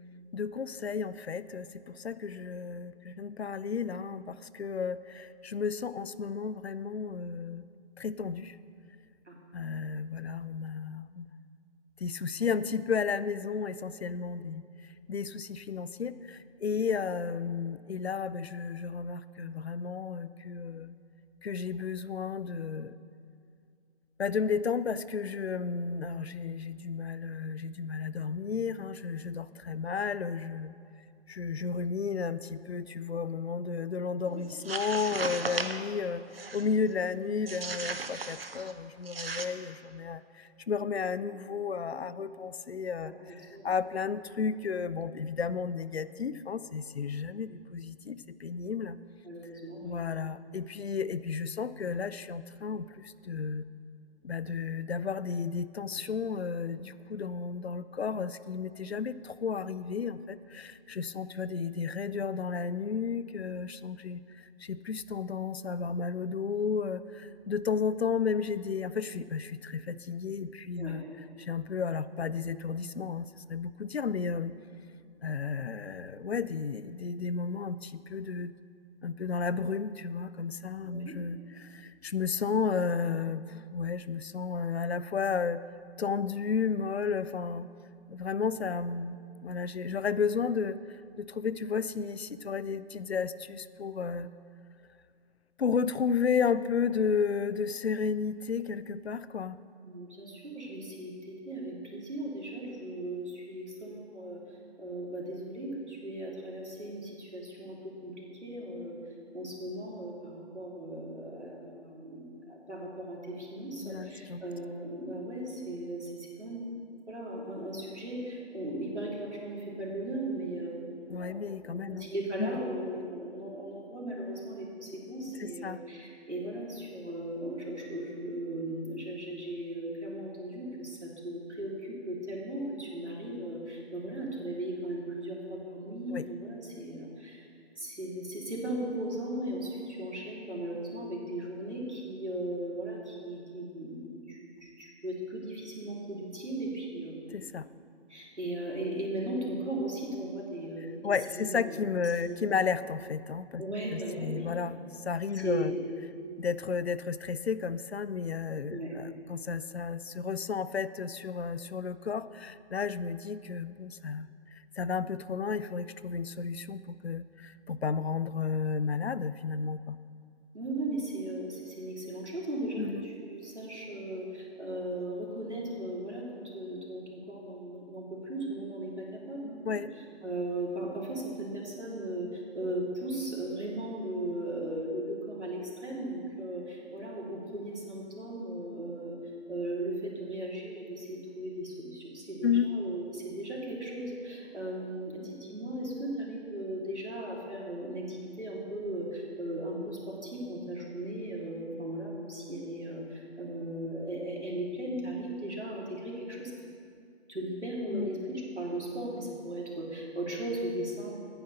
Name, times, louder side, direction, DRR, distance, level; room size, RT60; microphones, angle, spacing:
voice 1, 0.3-7.6 8.0-8.6 9.5-11.3 12.0-14.6 15.1-20.9 21.4-22.9 24.2-30.7 31.3-36.2 36.5-49.0 49.8-53.7 54.2-64.2 64.6-71.0 71.4-74.5 75.2-78.5 79.0-85.6 86.0-87.7 88.1-90.8 91.2-94.3 95.6-99.6 113.8-114.4 121.1-122.1 122.4-122.6 125.3-125.8 136.1-136.3 147.3-147.6 151.0-153.6 153.9-155.7 156.4-170.0 172.8-173.0 179.6-179.9 192.4-192.7 207.9-208.1, left 6 dB, 65° left, 15 dB, 0.5 m, -33 dB
sound 1, 34.5-35.9 36.3-36.7 37.5-38.7 39.0-39.4, right 4 dB, 60° right, 0.9 m, -36 dB
voice 2, 49.2-50.0 70.8-71.0 80.8-81.1 99.8-104.4 104.8-109.0 109.3-116.8 117.1-121.4 121.9-137.5 137.8-147.2 148.1-151.8 152.2-152.4 153.6-154.7 155.3-155.8 158.7-159.0 170.5-179.8 180.2-189.2 189.5-206.5 207.3-211.2, right 1 dB, 90° right, -3 dB, 3.4 m, -37 dB
9.9 x 9.5 x 6.7 m, 2.4 s
figure-of-eight pair, 155°, 34 cm